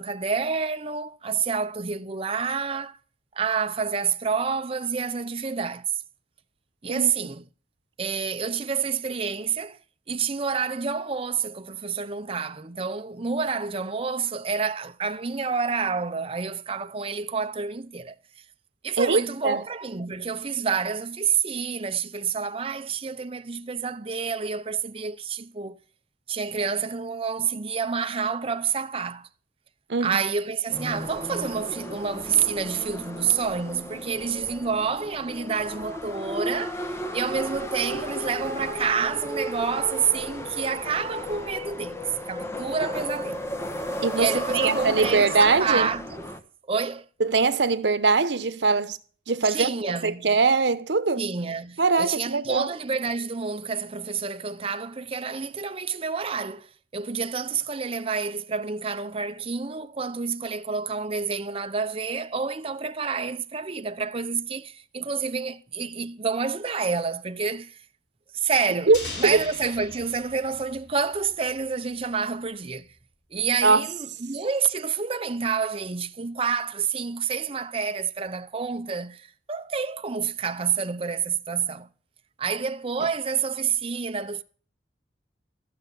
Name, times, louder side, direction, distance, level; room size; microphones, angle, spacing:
voice 1, 0.0-3.0 3.3-5.9 6.8-7.4 8.0-9.8 10.1-18.1 18.8-25.8 26.3-29.3 30.0-36.8 37.1-43.4 44.2-46.3 46.7-47.0 49.4-50.3 51.2-67.8 68.3-68.9 69.2-72.9 73.3-81.9 82.4-84.4, right 5 dB, 35° right, 0.7 m, -28 dB
voice 2, 19.0-19.6 29.9-30.2 44.0-45.9 47.2-49.0 49.3-49.7 50.0-51.2 51.8-52.7 68.9-69.4 73.6-73.8, right 4 dB, 85° right, 0.9 m, -22 dB
sound 1, 30.7-46.4, equal, 15° left, 1.2 m, -34 dB
sound 2, 68.9-71.7, left 2 dB, 85° left, 7.3 m, -40 dB
14.5 x 6.7 x 6.8 m
head